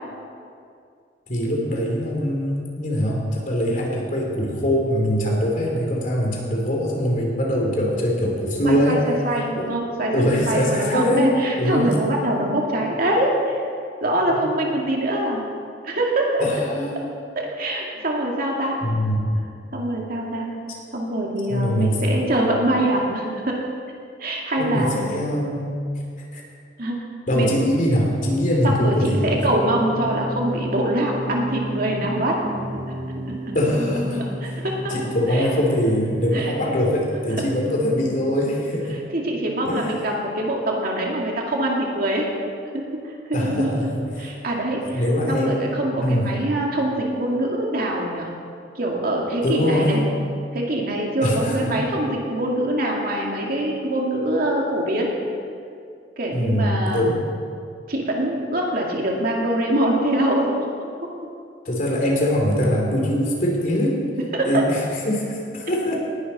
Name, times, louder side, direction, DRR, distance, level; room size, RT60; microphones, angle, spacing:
voice 1, 1.3-9.0 9.5-9.7 10.1-11.3 11.6-12.0 14.3-14.4 16.4-17.1 18.8-19.3 21.5-22.0 24.6-25.7 26.3-26.4 27.3-29.2 33.5-39.0 39.6-39.9 43.3-44.0 44.8-45.7 46.0-46.3 49.4-50.0 51.2-51.8 56.3-57.2 61.6-64.0 64.4-66.0, equal, 50° left, -1 dB, 3.0 m, -22 dB
voice 2, 8.6-13.6 14.0-15.4 15.8-16.4 17.4-18.8 19.7-20.5 20.9-23.6 24.2-25.0 26.8-27.0 27.3-27.6 28.6-32.4 34.4-35.0 35.3-35.5 36.3-36.8 39.1-42.3 42.7-43.9 44.2-48.3 48.7-50.0 50.5-55.2 56.2-57.0 57.9-60.7 61.0-61.1 64.3-64.6, right 1 dB, 55° right, -1 dB, 2.3 m, -24 dB
Singing, 27.7-36.6, equal, 80° right, 2.2 m, -32 dB
19.0 x 11.5 x 4.3 m, 2.4 s
head